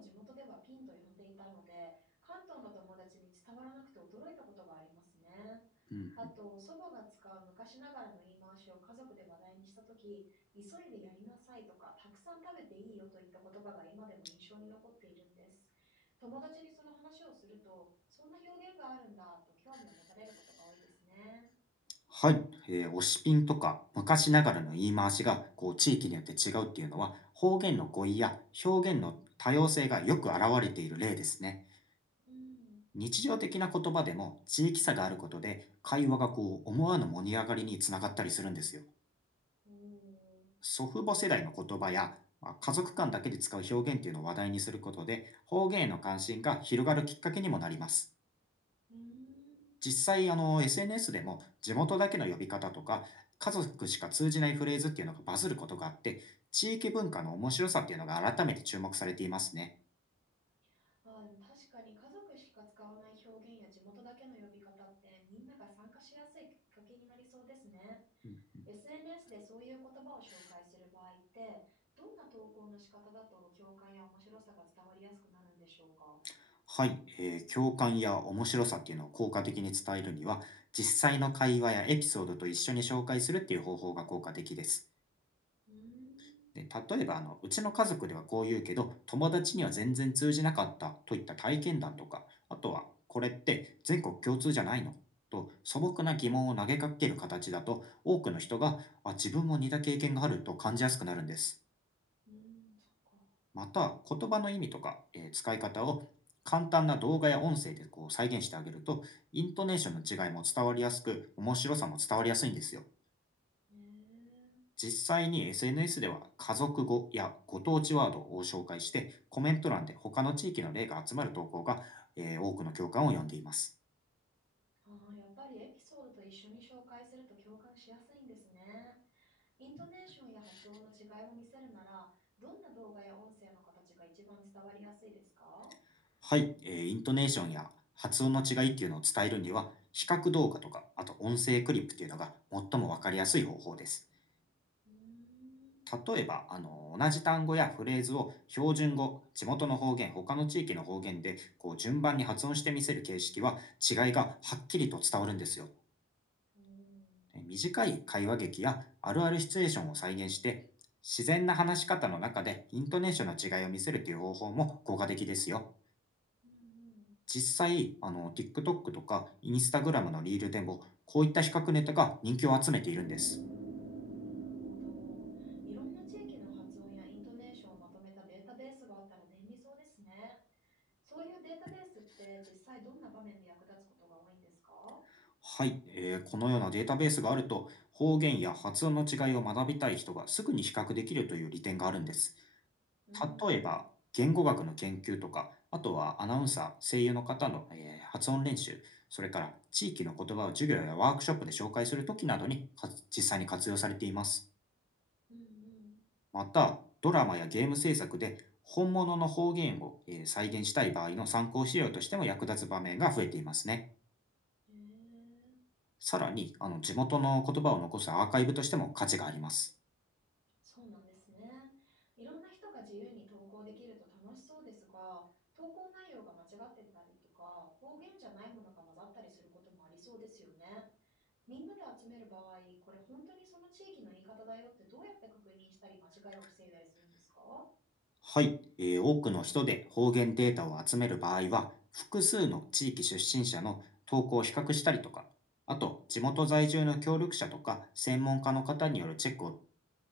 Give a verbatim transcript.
地元ではピンと呼んでいたので、関東の友達に伝わらなくて驚いたことがありますね。うん、あと祖母が使う昔ながらの言い回しを家族で話題にしたとき、急いでやりなさいとかたくさん食べていいよといった言葉が今でも印象に残っているんです。友達にその話をすると、そんな表現があるんだと興味を持たれることが多いですね。はい、えー、推しピンとか昔ながらの言い回しがこう地域によって違うっていうのは、方言の語彙や表現の多様性がよく現れている例ですね。うん、日常的な言葉でも地域差があることで、会話がこう思わぬ盛り上がりにつながったりするんですよ。うん、祖父母世代の言葉や、まあ家族間だけで使う表現っていうのを話題にすることで、方言への関心が広がるきっかけにもなります。うん、実際あの エスエヌエス でも地元だけの呼び方とか家族しか通じないフレーズっていうのがバズることがあって、地域文化の面白さっていうのが改めて注目されていますね。ああ、でも確かに家族しか使わない表現や地元だけの呼び方ってみんなが参加しやすいきっかけになりそうですね。うんうん エスエヌエス でそういう言葉を紹介する場合って、どんな投稿の仕方だと共感や面白さが伝わりやすくなるんでしょうか？はい、えー共感や面白さっていうのを効果的に伝えるには、実際の会話やエピソードと一緒に紹介するっていう方法が効果的です。うーん、で、例えばあの、うちの家族ではこう言うけど、友達には全然通じなかったといった体験談とか、あとは、これって全国共通じゃないのと素朴な疑問を投げかける形だと、多くの人が、あ、自分も似た経験があると感じやすくなるんです。うーん、そっか。また、言葉の意味とか、えー使い方を簡単な動画や音声でこう再現してあげると、イントネーションの違いも伝わりやすく、面白さも伝わりやすいんですよ。へえ。実際に エスエヌエス では家族語やご当地ワードを紹介して、コメント欄で他の地域の例が集まる投稿が、えー多くの共感を呼んでいます。ああ、やっぱりエピソードと一緒に紹介すると共感しやすいんですね。イントネーションや発音の違いを見せるなら、どんな動画や音声の形が一番伝わりやすいですか？はい、えーイントネーションや発音の違いっていうのを伝えるには、比較動画とか、あと音声クリップっていうのが最もわかりやすい方法です。うーん、例えば、あの、同じ単語やフレーズを標準語、地元の方言、他の地域の方言でこう順番に発音してみせる形式は、違いがはっきりと伝わるんですよ。うーん、え短い会話劇やあるあるシチュエーションを再現して、自然な話し方の中でイントネーションの違いを見せるという方法も効果的ですよ。うん、うん。実際、あの、TikTok とか Instagram のリールでも、こういった比較ネタが人気を集めているんです。なるほど。いろんな地域の発音やイントネーションをまとめたデータベースがあったら便利そうですね。そういうデータベースって実際どんな場面で役立つことが多いんですか？はい、えーこのようなデータベースがあると、方言や発音の違いを学びたい人がすぐに比較できるという利点があるんです。うん、例えば、言語学の研究とか、あとはアナウンサー、声優の方の、えー発音練習、それから地域の言葉を授業やワークショップで紹介するときなどにか実際に活用されています。うん、うん。また、ドラマやゲーム制作で本物の方言をえー再現したい場合の参考資料としても役立つ場面が増えていますね。へえ。さらに、あの地元の言葉を残すアーカイブとしても価値があります。そうなんですね。いろんな人が自由に投稿できると楽しそうですが、投稿内容が間違ってたりとか、方言じゃないものが混ざったりすることもありそうですよね。みんなで集める場合、これ本当にその地域の言い方だよってどうやって確認したり間違いを防いだりするんですか？はい、えー多くの人で方言データを集める場合は、複数の地域出身者の投稿を比較したりとか、あと地元在住の協力者とか専門家の方によるチェックを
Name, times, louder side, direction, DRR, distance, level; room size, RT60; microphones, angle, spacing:
voice 1, 0.0-5.6 6.2-21.5 32.3-32.8 39.6-40.5 48.9-49.7 60.7-66.5 66.7-68.3 68.7-76.2 85.7-86.5 102.3-103.2 113.7-114.6 124.8-132.1 132.4-135.7 144.8-145.8 156.5-157.3 166.4-167.1 174.2-180.4 180.6-185.0 193.1-193.8 205.3-206.0 214.7-215.6 220.6-225.2 225.5-230.8 231.5-237.6, right 1 dB, 55° right, -6 dB, 3.5 m, -54 dB
voice 2, 22.1-31.5 32.9-35.6 35.8-38.8 40.6-42.1 42.4-48.0 49.8-59.7 68.2-68.6 76.7-84.8 86.6-92.2 92.6-92.8 93.1-94.9 95.3-101.5 103.5-106.0 106.5-112.8 114.8-119.0 119.3-123.7 136.2-137.7 138.0-139.6 139.9-144.0 145.9-155.7 157.3-158.8 159.0-160.6 161.0-165.6 167.3-170.8 171.1-173.4 185.4-192.3 193.1-193.8 194.1-195.5 195.7-204.4 206.3-206.7 207.0-208.3 208.7-213.8 216.0-219.7 238.2-241.7 241.9-243.8 244.1-245.2 245.7-249.6, left 2 dB, 20° left, 9 dB, 0.6 m, -33 dB
sound 1, 173.0-178.0, right 4 dB, 70° right, 3.3 m, -45 dB
8.5 x 4.0 x 3.5 m, 0.41 s
head